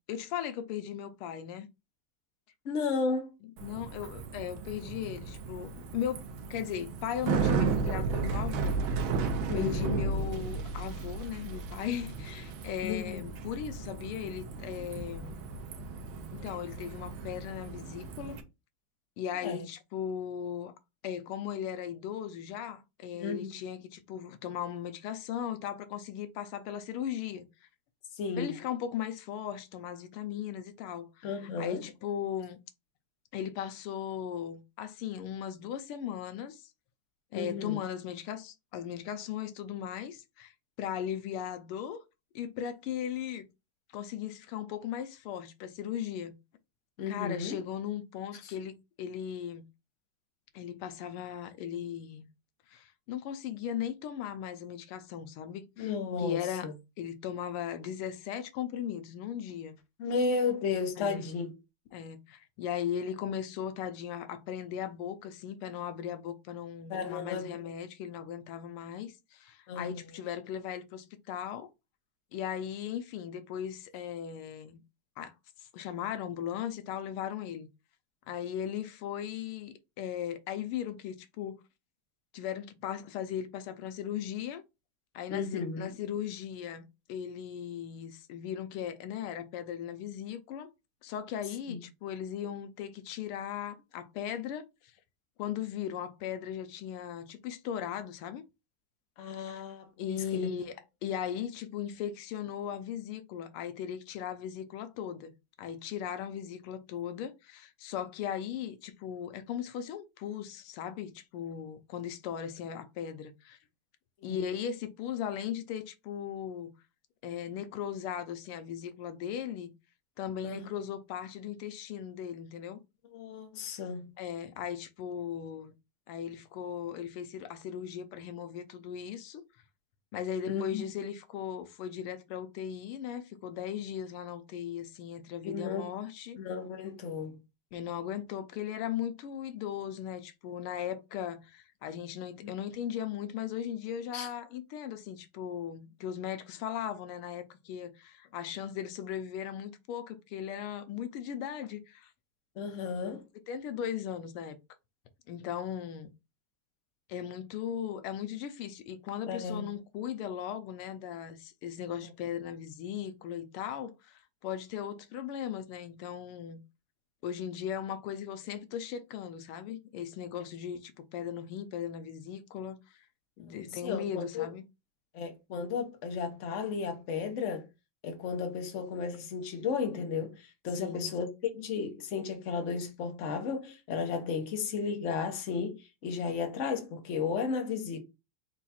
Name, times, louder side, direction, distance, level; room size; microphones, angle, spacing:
voice 1, 0.1-1.7 3.6-8.8 9.4-15.4 16.3-18.4 19.2-20.7 21.0-27.5 28.4-32.6 33.3-36.7 37.3-42.0 42.3-43.5 43.9-46.4 47.1-49.6 50.5-52.2 52.7-55.9 56.2-56.7 57.0-59.8 61.0-61.3 61.9-71.7 72.3-74.8 75.2-75.3 75.7-77.7 78.3-81.6 82.3-84.6 85.1-90.7 91.0-94.7 95.4-98.5 99.4-99.6 100.0-100.7 101.0-105.3 105.6-113.6 114.2-116.7 117.2-119.7 120.2-122.8 124.2-125.7 126.1-129.4 130.1-136.4 137.7-152.1 153.5-154.6 155.3-156.1 157.1-166.6 167.2-172.8 173.4-174.6 180.8-181.1, left 9 dB, 85° left, 1.6 m, -37 dB
voice 2, 2.6-3.3 9.5-10.0 12.8-13.2 19.4-19.7 23.2-23.6 28.2-28.6 31.2-31.8 37.3-37.8 47.0-47.6 48.4-48.5 55.8-56.7 60.0-61.5 66.9-67.5 69.7-70.0 85.3-85.9 91.7-91.8 99.2-100.5 114.2-114.4 120.4-120.7 123.1-124.1 130.5-130.9 135.4-135.9 136.4-137.4 142.4-142.5 144.1-144.3 152.6-153.2 159.3-159.7 173.7-174.5 175.1-177.7 178.0-188.0, left 5 dB, 55° left, 0.9 m, -34 dB
Bicycle, 3.6-18.4, right 4 dB, 75° right, 1.5 m, -34 dB
4.5 x 2.3 x 4.1 m
omnidirectional pair, 2.4 m